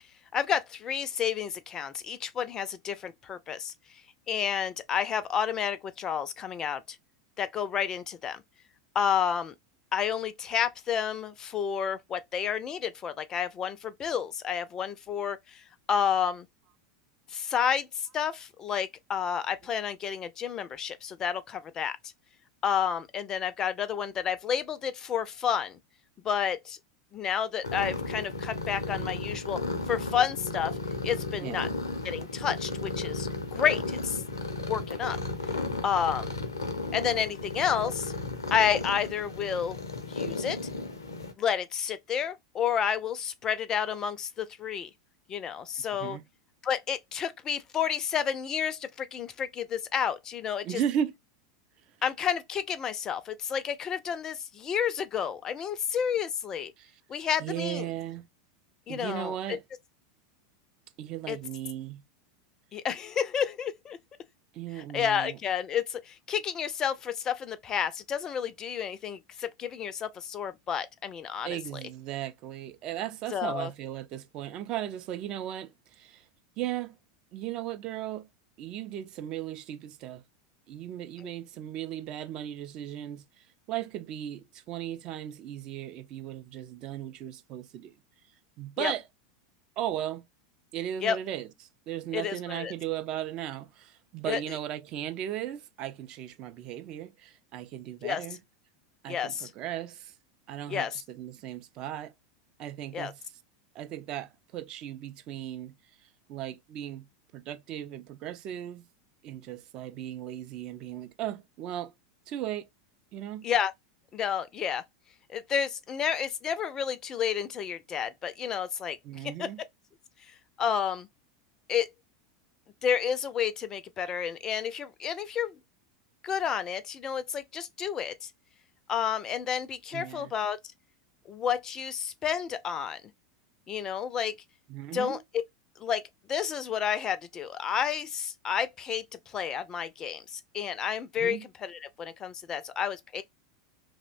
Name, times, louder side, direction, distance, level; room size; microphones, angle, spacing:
voice 1, 0.3-3.7 4.3-6.8 7.4-8.4 9.0-9.5 9.9-16.5 17.3-22.0 22.6-25.8 26.2-26.8 27.1-29.6 29.9-30.8 31.0-31.7 32.0-34.2 34.7-35.2 35.8-36.3 36.9-38.1 38.5-39.8 40.1-40.6 41.4-44.9 45.3-46.2 46.6-50.8 52.0-56.7 57.1-57.9 58.9-59.3 61.3-61.4 62.7-64.0 64.9-71.6 73.3-73.7 88.8-88.9 91.0-91.2 92.1-92.7 94.3-94.4 98.0-98.2 99.1-99.5 100.7-100.9 102.9-103.1 113.4-113.7 114.1-114.8 115.3-119.5 120.6-121.1 121.7-121.9 122.8-125.6 126.2-128.3 128.9-130.6 131.3-133.0 133.7-134.4 134.9-135.4 135.8-136.0 136.3-143.2, left 8 dB, 30° left, 0.4 m, -30 dB
sound 1, 27.6-41.3, left 3 dB, 80° left, 0.5 m, -34 dB
voice 2, 31.4-31.7 45.8-46.2 50.6-51.2 56.8-58.3 58.9-59.6 61.0-62.0 64.5-65.4 71.4-76.2 76.6-77.0 77.3-78.3 78.6-80.2 80.7-87.9 88.6-89.0 89.8-90.2 90.7-91.5 91.9-98.4 99.0-100.1 100.5-102.1 102.6-103.2 103.7-105.7 106.3-107.1 107.3-108.9 109.2-111.9 112.3-112.7 113.1-113.5 119.0-119.6 129.9-130.3 134.7-135.2 141.2-141.5, right 11 dB, 40° right, 0.4 m, -36 dB
2.7 x 2.1 x 2.4 m
figure-of-eight pair, 85°, 2 cm